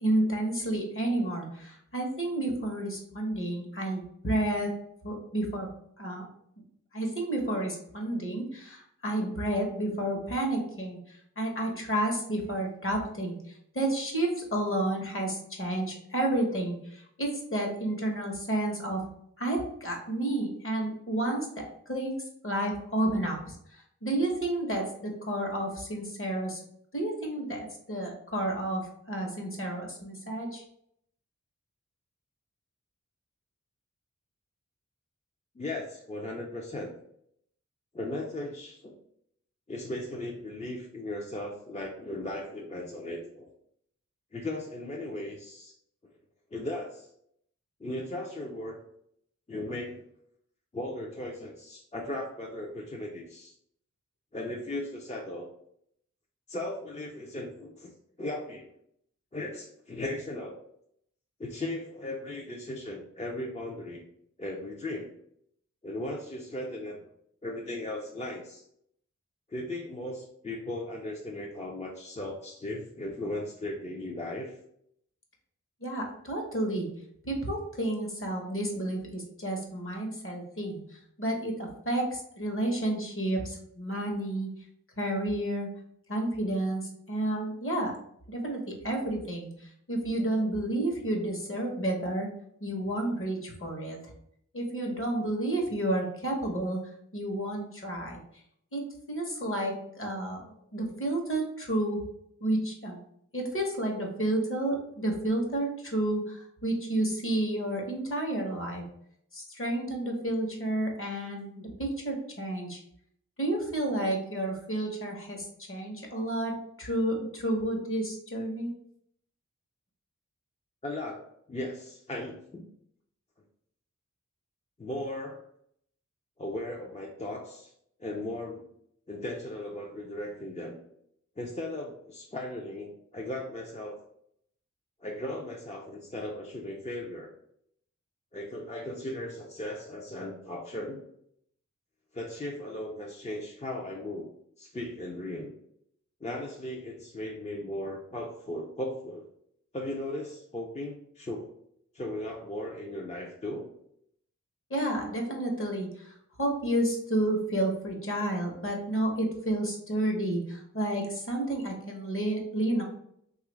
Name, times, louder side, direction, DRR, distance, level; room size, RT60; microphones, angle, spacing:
voice 1, 0.0-4.7 5.0-5.7 6.0-6.3 6.9-19.0 19.4-22.2 22.4-26.6 26.9-30.6 75.8-76.9 77.2-84.5 85.0-85.7 86.1-87.9 88.3-92.3 92.6-94.0 94.5-96.8 97.1-98.2 98.7-100.4 100.7-102.0 102.4-103.0 103.3-108.8 109.3-112.8 113.4-118.7 154.7-162.8, right 1 dB, 45° left, 0 dB, 0.9 m, -31 dB
voice 2, 35.6-36.9 37.9-38.9 39.7-43.5 44.3-45.7 46.5-47.1 47.8-48.8 49.5-50.0 50.7-53.5 54.3-55.5 56.5-57.9 58.2-58.7 59.3-60.6 61.4-64.0 64.4-65.1 65.8-67.0 67.4-68.6 69.5-74.6 120.8-121.2 121.5-122.7 124.8-125.4 126.4-127.7 128.0-128.6 129.1-130.8 131.4-134.0 135.0-137.3 138.3-141.0 142.1-145.6 146.2-149.2 149.7-151.5 151.9-153.7, left 1 dB, 20° left, -1 dB, 0.4 m, -37 dB
3.3 x 2.4 x 3.1 m, 0.71 s
wide cardioid pair, 65°, 31 cm